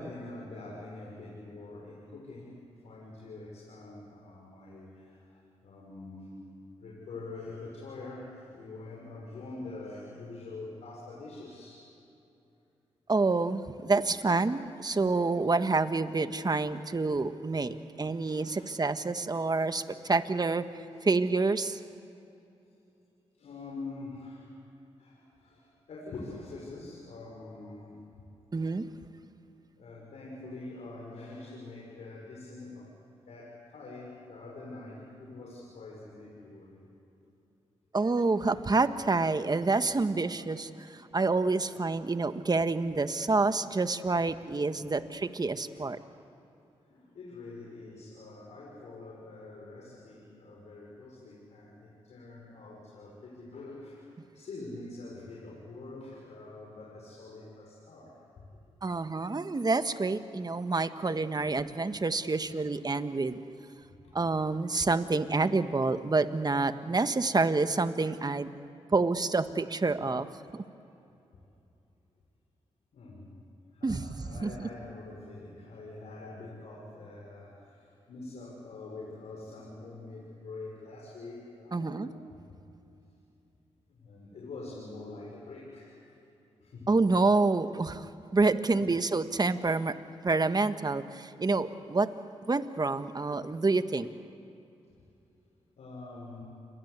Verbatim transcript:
think uh, that I am maybe more in cooking, finding to expand uh, my um, reper- repertoire beyond, uh, beyond the usual pasta dishes. Oh, that's fun. So, what have you been trying to make? Any successes or spectacular failures? Um, a few successes. Um, Mm-hmm. uh, thankfully, I managed to make a decent of pad thai the other night. It was surprisingly flavorful. Oh, a pad thai. That's ambitious. I always find, you know, getting the sauce just right is the trickiest part. It really is. Uh, I followed a recipe uh, very closely, and it turned out uh, pretty good. Still needs a bit of work, uh, but a solid uh, start. Uh huh. That's great. You know, my culinary adventures usually end with um, something edible, but not necessarily something I post a picture of. Mhm. I, I know the feeling. I had a bit of a mishap uh, with uh, some homemade bread last week, Uh huh. um, and it was more like a brick. Oh no, bread can be so temperamental. You know, what went wrong, uh, do you think? Um,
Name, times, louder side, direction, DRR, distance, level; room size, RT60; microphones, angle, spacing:
voice 1, 0.0-6.5 6.8-11.9 18.0-18.8 19.9-20.1 20.9-21.1 23.3-24.6 25.0-28.2 29.8-33.0 33.2-36.8 44.7-45.1 45.7-45.8 46.8-58.2 63.9-64.2 72.9-73.4 73.7-82.2 83.9-86.0 86.6-86.9 88.8-88.9 95.8-96.4, left 2 dB, 75° left, -3 dB, 6.1 m, -45 dB
voice 2, 13.1-21.8 28.5-28.8 37.9-46.0 58.8-63.4 64.1-68.5 68.9-70.3 70.5-70.6 73.8-74.5 81.7-82.1 86.9-88.1 88.3-90.0 90.2-92.1 92.5-94.1, right 3 dB, 35° right, 10 dB, 1.5 m, -28 dB
29.0 x 23.0 x 8.4 m, 2.8 s
supercardioid pair, 50°, 11 cm